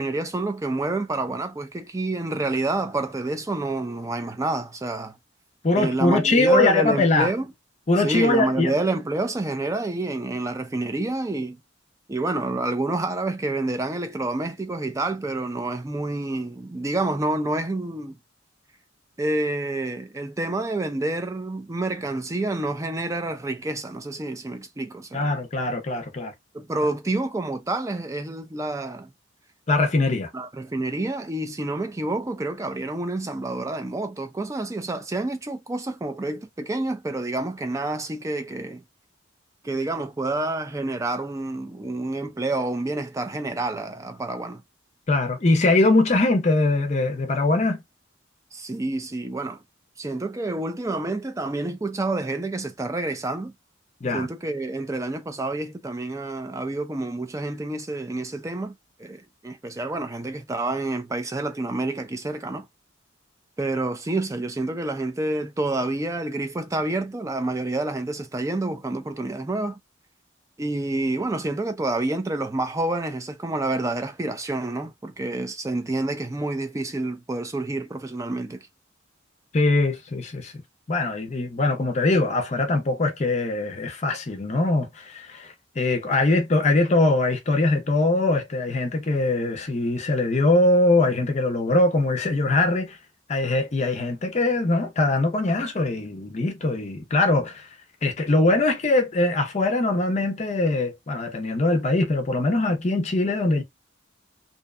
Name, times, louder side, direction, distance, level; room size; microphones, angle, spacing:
voice 1, 0.0-5.2 5.7-7.5 8.0-11.6 12.1-18.1 19.2-25.3 26.5-29.1 30.3-38.8 39.6-44.6 48.5-49.6 50.0-53.5 54.1-58.7 59.0-62.7 63.6-69.8 70.6-78.6, right 2 dB, 15° right, 0.3 m, -28 dB
voice 2, 5.6-7.3 7.9-8.7 25.1-26.3 29.7-30.3 45.1-47.8 54.0-54.3 79.5-80.5 80.9-93.0 93.3-97.6 98.0-103.6, left 2 dB, 35° left, 0.5 m, -22 dB
2.7 x 2.1 x 2.4 m
head